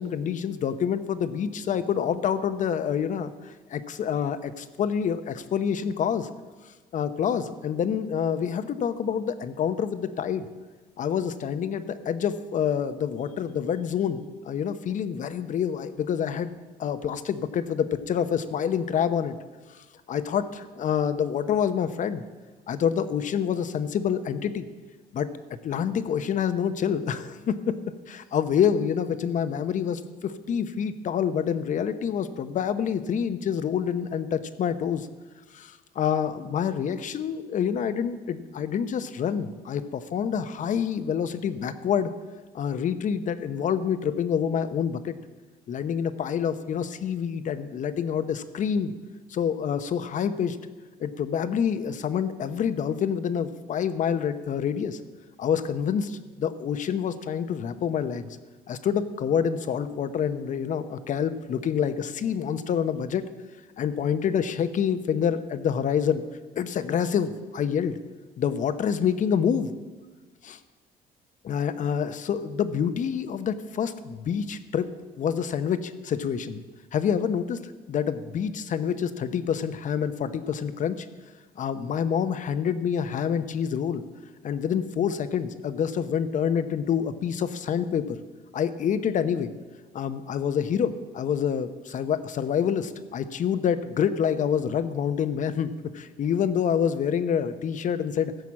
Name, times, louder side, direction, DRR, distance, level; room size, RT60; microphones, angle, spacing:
voice 1, 0.0-6.3 6.9-10.5 11.0-19.3 19.7-22.2 22.7-24.7 25.1-25.3 25.6-27.8 28.1-35.1 35.5-42.1 42.5-45.2 45.7-48.9 49.3-50.6 51.0-55.0 55.4-58.4 58.7-63.2 63.8-66.2 66.6-68.0 68.4-69.7 70.4-70.6 71.4-74.9 75.2-76.6 76.9-81.1 81.6-84.0 84.4-88.2 88.5-89.5 89.9-98.3, left 8 dB, 50° left, 11 dB, 0.8 m, -27 dB
15.5 x 5.7 x 7.4 m, 1.3 s
cardioid pair, 110°, 17 cm